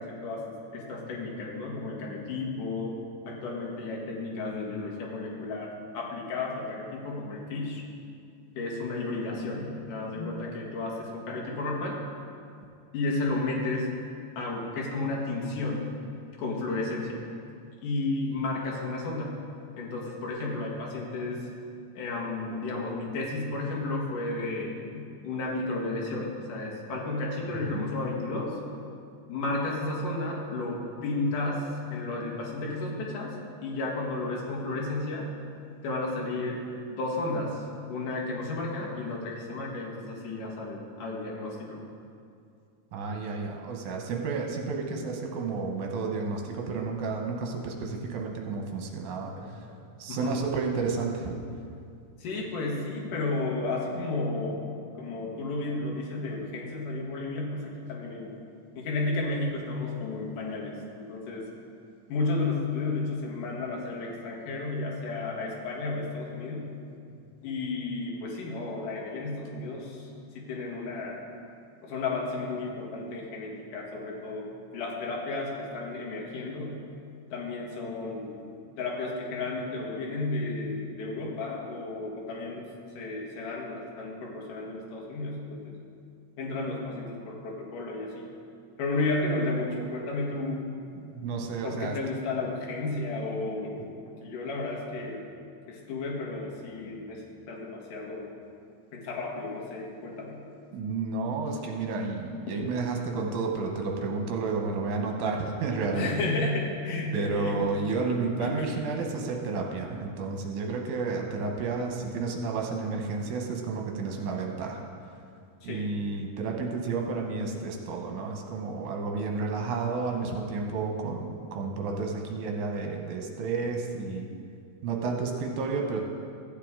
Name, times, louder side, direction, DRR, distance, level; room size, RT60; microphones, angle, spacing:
voice 1, 0.0-3.0 3.3-7.8 8.6-12.0 12.9-13.9 14.4-15.8 16.4-17.2 17.8-19.3 19.8-21.5 22.0-28.6 29.3-31.6 31.9-33.4 33.6-35.3 35.8-36.6 36.9-41.8 44.9-45.0 50.1-50.4 52.2-54.6 55.0-58.3 58.8-61.5 62.1-66.7 67.4-71.2 71.8-74.5 74.7-76.8 77.3-78.5 78.8-82.7 82.9-85.7 86.4-88.3 88.8-90.6 91.6-95.2 95.7-97.2 97.5-98.3 98.9-100.4 105.9-107.6 108.4-108.8 115.6-115.9, left 2 dB, 80° left, -3 dB, 3.0 m, -33 dB
voice 2, 42.9-49.3 50.0-51.4 91.0-92.0 100.7-106.2 107.1-114.9 115.6-124.3 124.8-126.0, right 4 dB, 75° right, 2 dB, 2.4 m, -31 dB
14.5 x 8.4 x 3.7 m, 2.4 s
omnidirectional pair, 3.7 m